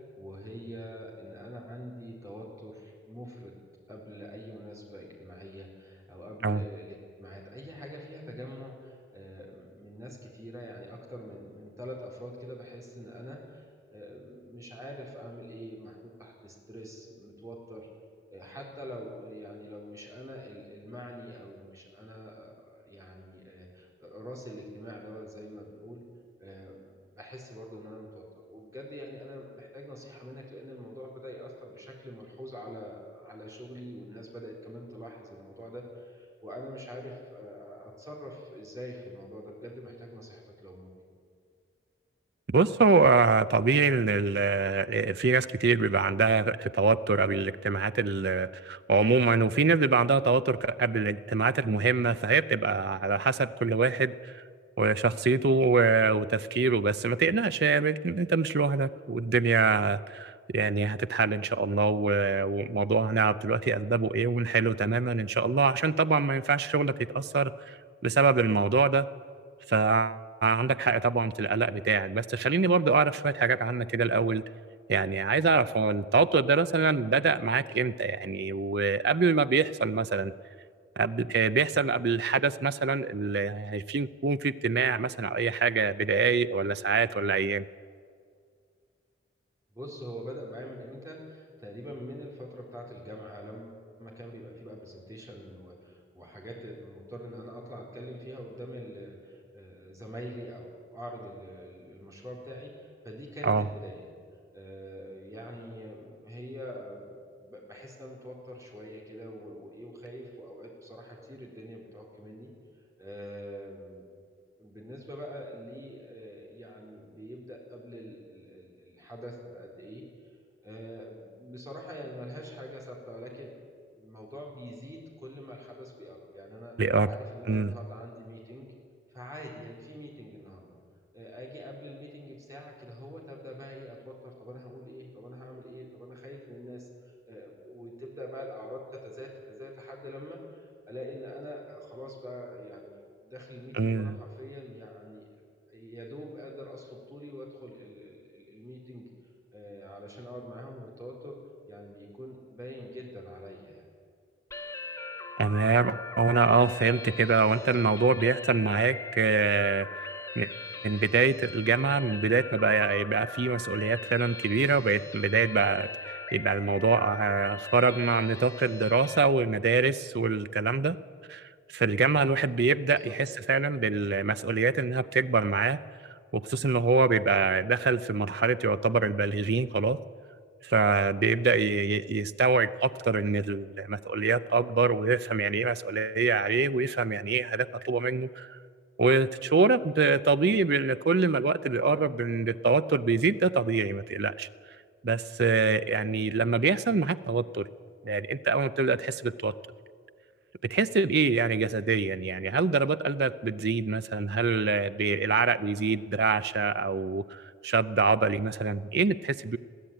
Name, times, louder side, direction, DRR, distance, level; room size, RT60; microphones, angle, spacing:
voice 1, 0.2-3.5 3.9-17.9 18.3-26.0 26.4-40.9 89.7-104.1 104.5-112.5 113.0-114.1 114.6-120.3 120.6-128.7 129.1-130.8 131.1-136.9 137.3-145.3 145.7-149.1 149.5-151.4 151.7-153.9 172.8-173.1, equal, 15° right, -2 dB, 4.1 m, -44 dB
voice 2, 42.5-54.4 54.8-67.8 68.0-69.1 69.7-74.4 74.9-80.3 81.0-87.6 103.4-103.6 126.8-127.1 127.5-127.7 143.8-144.2 155.4-159.9 160.4-160.5 160.8-171.0 171.3-171.4 171.7-175.8 176.3-180.0 180.6-188.5 189.0-194.5 195.0-197.7 198.0-199.5 200.7-209.6, right 4 dB, 55° right, 15 dB, 0.5 m, -25 dB
sound 1, 154.5-169.3, left 3 dB, 15° left, 0.7 m, -40 dB
22.0 x 15.0 x 9.0 m, 2.2 s
head